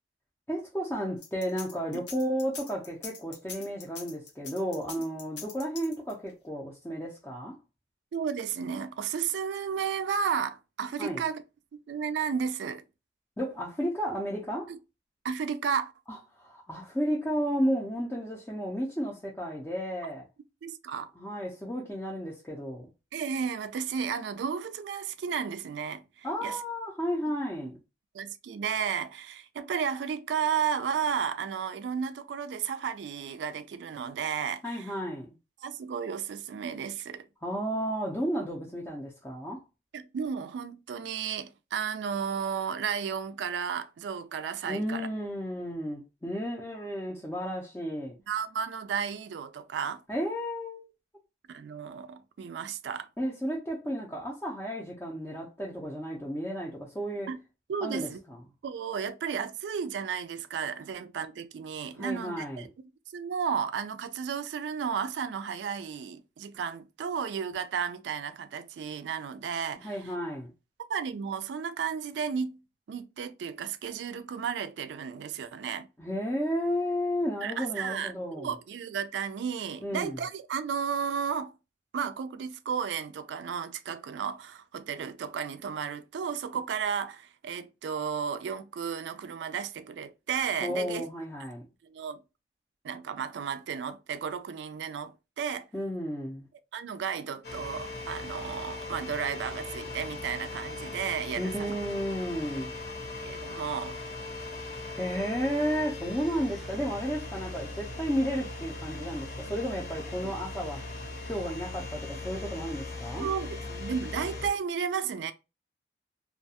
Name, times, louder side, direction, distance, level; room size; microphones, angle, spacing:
voice 1, 0.5-7.6 11.0-11.2 13.4-14.7 16.1-20.3 21.2-22.9 26.2-27.8 34.6-35.3 37.4-39.6 44.6-48.2 50.1-50.9 53.2-57.3 57.8-58.4 61.9-62.7 69.8-70.5 76.0-78.5 79.8-80.2 90.6-91.6 95.7-96.4 101.4-102.7 105.0-110.8 111.2-113.3, equal, 10° left, 0.4 m, -33 dB
sound 1, 1.2-6.3, left 5 dB, 80° left, 0.6 m, -43 dB
voice 2, 8.1-11.4 11.9-12.8 14.7-14.8 15.2-15.9 20.6-21.1 23.1-26.6 27.6-27.7 28.1-34.9 35.6-37.3 39.9-45.1 48.3-50.0 51.5-53.1 57.3-57.4 57.7-58.2 58.6-62.7 63.1-70.0 70.9-72.6 72.9-75.9 77.4-81.5 81.9-91.1 91.9-92.2 92.8-95.7 96.7-101.7 103.2-104.0 113.2-115.3, right 7 dB, 80° right, 0.3 m, -33 dB
sound 2, 97.4-114.5, left 2 dB, 60° left, 0.9 m, -39 dB
2.3 x 2.2 x 2.7 m
head